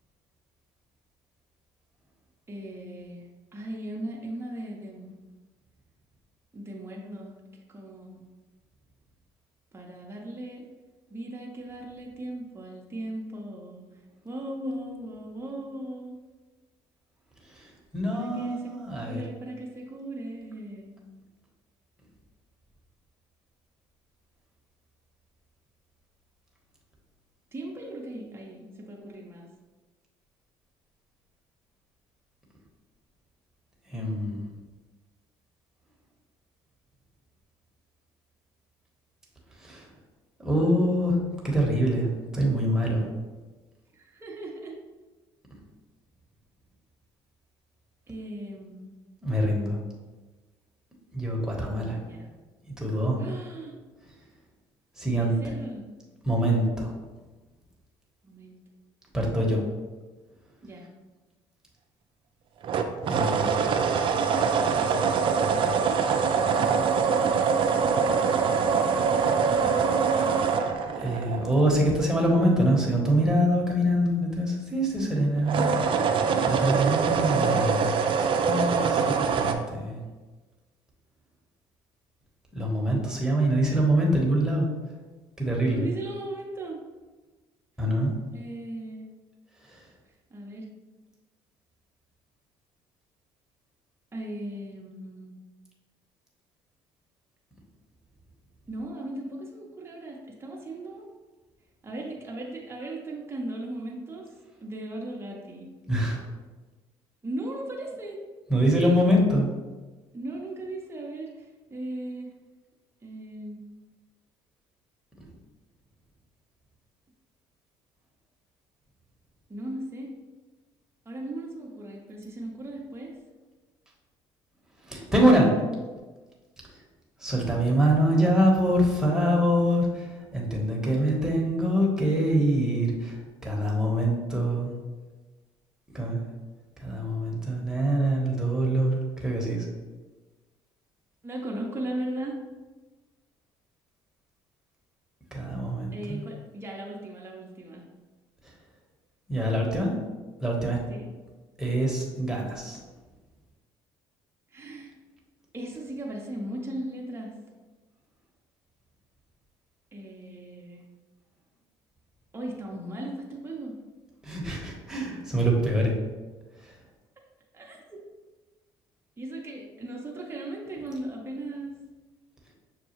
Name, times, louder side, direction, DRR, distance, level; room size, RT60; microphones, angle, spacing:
voice 1, 2.5-3.3 3.5-5.1 6.5-7.3 7.7-8.3 9.7-10.6 11.1-13.9 14.2-16.2 18.1-21.0 27.5-29.5 43.9-44.8 48.1-48.8 52.1-52.3 53.2-53.8 55.1-55.9 58.2-58.6 60.6-60.9 85.7-86.8 88.3-89.1 90.3-90.7 94.1-95.4 98.7-101.1 101.8-104.3 104.6-105.7 107.2-108.2 110.1-112.3 113.0-113.6 119.5-120.1 121.0-123.1 141.2-142.4 145.9-147.9 150.9-151.1 154.5-154.9 155.5-157.3 159.9-160.8 162.3-163.8 167.5-168.0 169.2-171.7, right 1 dB, 20° right, -2 dB, 0.8 m, -37 dB
voice 2, 17.5-19.2 33.9-34.4 39.6-39.9 40.4-41.2 41.4-43.1 49.2-49.8 51.1-52.0 52.6-53.2 55.0-55.5 56.2-56.9 59.1-59.6 63.1-63.6 71.0-76.0 76.4-78.0 78.3-80.0 82.5-84.7 85.4-85.8 87.8-88.1 89.7-89.8 105.9-106.2 108.5-109.5 124.9-125.5 127.2-134.7 135.9-136.2 136.8-139.7 145.3-146.2 149.3-149.9 150.4-150.8 151.6-152.8 164.2-165.9, equal, 5° right, -3 dB, 1.3 m, -25 dB
sound 1, 62.6-71.9 75.4-79.5, right 6 dB, 50° right, 0.4 m, -24 dB
6.2 x 2.3 x 3.1 m, 1.3 s
supercardioid pair, 70°, 11 cm